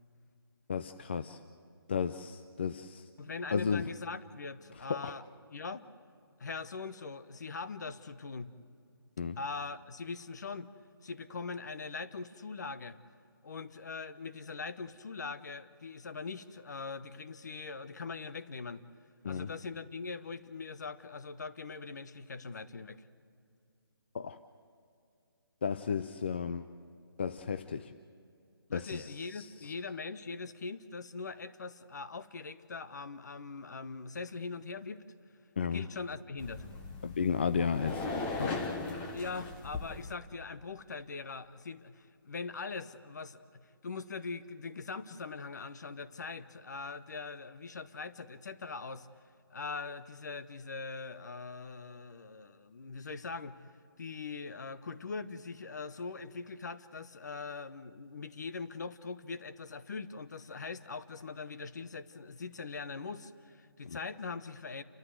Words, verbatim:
Das ist krass. Das, das, Wenn einem dann also, gesagt wird, äh, ja, Herr so und so, Sie haben das zu tun. hm, Äh, Sie wissen schon, Sie bekommen eine Leitungszulage. Und äh, mit dieser Leitungszulage, die ist aber nicht, äh, die kriegen Sie, die kann man Ihnen wegnehmen. Also hm. das sind dann Dinge, wo ich mir sage, also da gehen wir über die Menschlichkeit schon weit hinweg. Oh, das ist, ähm, das ist heftig. Das Das ist jedes, ist, jeder Mensch, jedes Kind, das nur etwas äh, aufgeregter am, am, am Sessel hin und her wippt, ja, gilt schon als behindert. wegen A D H S. Ja, aber ich sag dir, ein Bruchteil derer sind, wenn alles, was, du musst dir die, den Gesamtzusammenhang anschauen, der Zeit, äh, der, wie schaut Freizeit et cetera aus, äh, diese, diese, äh, wie soll ich sagen, die äh, Kultur, die sich äh, so entwickelt hat, dass äh, mit jedem Knopfdruck wird etwas erfüllt und das heißt auch, dass man dann wieder still sitzen lernen muss. Die Zeiten haben sich verändert.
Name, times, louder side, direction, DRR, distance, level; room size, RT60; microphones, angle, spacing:
voice 1, 0.7-1.4 1.9-3.0 3.5-3.8 4.9-5.1 9.2-9.4 19.2-19.5 24.1-24.4 25.6-26.7 27.2-27.9 28.7-29.0 35.6-35.8 37.0-38.0 38.4-38.6, left 6 dB, 30° left, 10 dB, 0.5 m, -33 dB
voice 2, 3.2-5.2 5.5-5.8 6.4-8.5 9.4-10.7 11.0-13.0 13.4-18.8 19.2-23.0 28.7-35.0 35.7-36.7 39.1-49.1 49.5-53.6 54.0-64.8, left 4 dB, 45° left, 12 dB, 1.1 m, -42 dB
sound 1, 36.4-40.1, left 3 dB, 10° left, 0.8 m, -38 dB
30.0 x 13.5 x 7.9 m, 2.4 s
hypercardioid pair, 170°, 13 cm